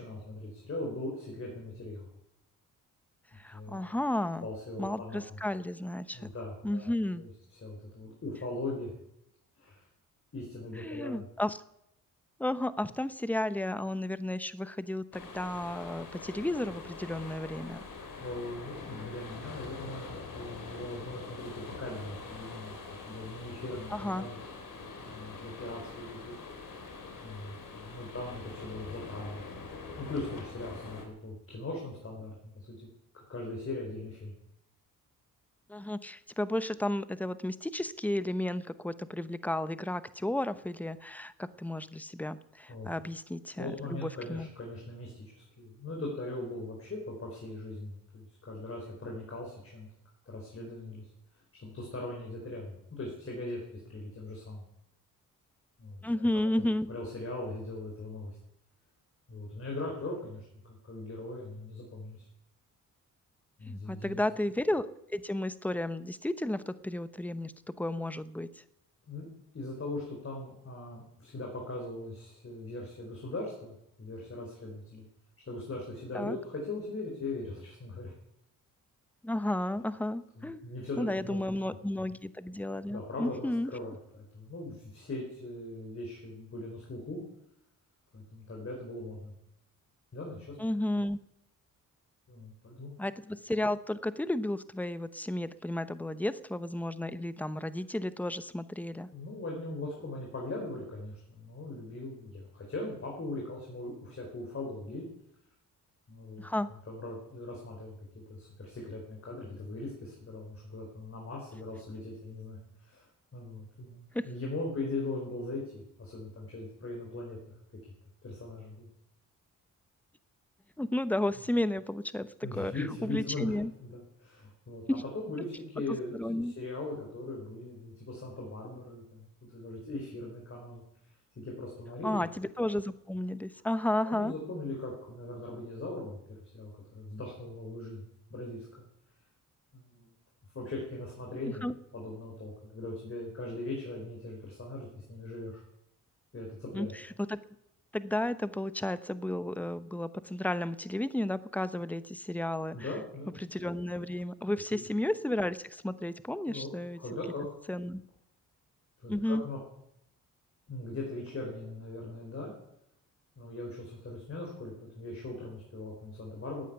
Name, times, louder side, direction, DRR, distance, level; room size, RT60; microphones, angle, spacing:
voice 1, 0.0-2.1 3.5-3.9 4.4-5.4 6.1-8.9 9.6-9.9 10.3-11.2 18.2-24.4 25.1-26.3 27.2-29.4 30.0-32.9 33.1-34.3 42.7-42.9 43.6-49.9 50.3-51.1 51.6-54.6 55.8-56.3 56.6-58.4 59.3-62.2 63.6-64.2 69.1-69.3 69.5-75.0 75.4-78.1 80.4-81.7 82.9-87.2 88.1-89.3 90.1-90.6 92.3-92.9 99.1-105.0 106.1-106.5 106.9-108.0 108.3-113.0 113.3-117.5 118.2-118.9 122.4-124.8 125.1-130.8 131.3-132.2 134.0-138.0 138.3-138.7 139.7-140.1 140.5-141.6 141.9-145.6 146.3-146.9 152.7-153.3 154.7-154.8 156.5-156.7 157.0-157.5 159.0-159.6 160.7-162.5 163.4-166.6, left 2 dB, 40° left, -1 dB, 4.6 m, -40 dB
voice 2, 3.3-4.5 4.8-6.3 6.6-7.2 10.8-11.6 12.4-17.8 23.9-24.3 35.7-44.5 56.0-56.9 63.7-67.5 67.8-68.5 76.1-76.4 79.2-80.6 81.0-83.7 90.6-91.2 93.0-99.1 106.4-106.7 114.1-114.3 120.8-122.7 123.0-123.7 124.9-125.0 126.1-126.5 132.0-134.3 141.6-141.7 146.7-147.0 147.3-147.4 147.9-152.9 153.4-157.0 157.7-158.0 159.1-159.4, left 1 dB, 5° left, 13 dB, 0.9 m, -33 dB
sound 1, 15.1-31.0, left 4 dB, 70° left, 3.7 m, -44 dB
14.0 x 9.2 x 9.4 m, 0.78 s
cardioid pair, 85°, 33 cm